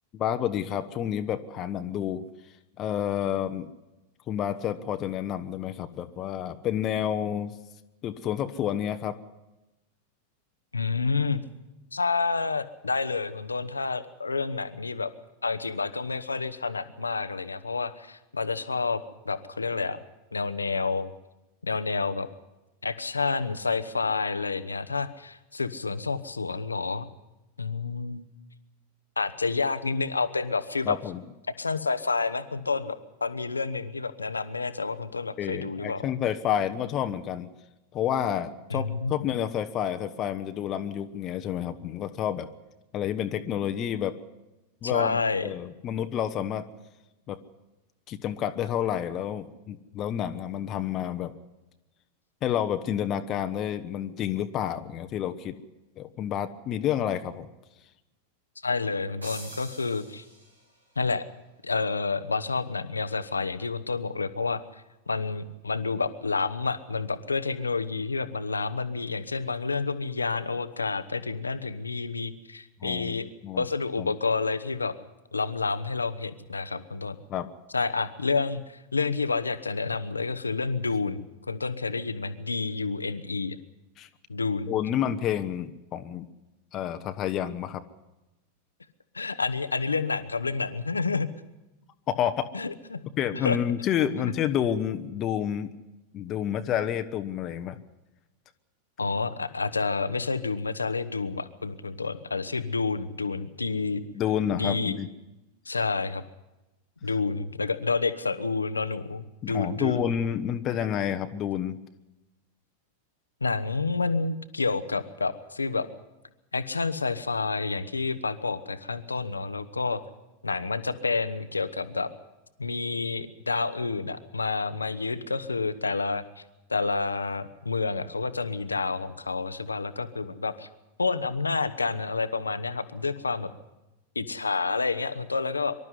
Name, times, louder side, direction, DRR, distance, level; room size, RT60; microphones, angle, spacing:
voice 1, 0.1-2.2 2.8-3.7 4.3-7.5 8.0-9.2 30.8-31.2 35.4-37.5 37.9-42.5 42.9-44.1 44.8-46.7 47.3-47.4 48.1-51.3 52.4-55.6 56.0-57.5 72.8-73.7 74.0-74.1 77.3-77.5 84.0-84.1 84.7-86.3 86.7-87.8 92.1-92.5 93.2-95.7 96.1-97.8 104.1-105.1 109.4-111.8, left 10 dB, 35° left, 8 dB, 1.0 m, -29 dB
voice 2, 10.7-11.4 11.9-15.1 15.4-20.0 20.3-21.1 21.6-22.3 22.8-27.1 27.6-28.3 29.2-31.0 31.6-36.0 38.7-39.2 44.8-45.5 58.6-60.2 61.0-61.3 61.6-64.6 65.1-73.3 73.6-74.9 75.3-77.1 77.7-83.6 84.3-84.8 89.1-91.3 92.5-93.0 93.3-93.6 94.2-94.3 99.0-104.0 104.5-105.0 105.7-106.2 107.0-110.0 113.4-115.9 116.5-120.0 120.4-122.1 122.6-126.4 126.7-130.7 131.0-133.5 134.1-135.7, left 4 dB, 80° left, 12 dB, 1.1 m, -29 dB
sound 1, 59.2-60.8, equal, 80° right, 4.9 m, -45 dB
24.5 x 12.5 x 9.8 m, 1.0 s
figure-of-eight pair, 90°, 0 cm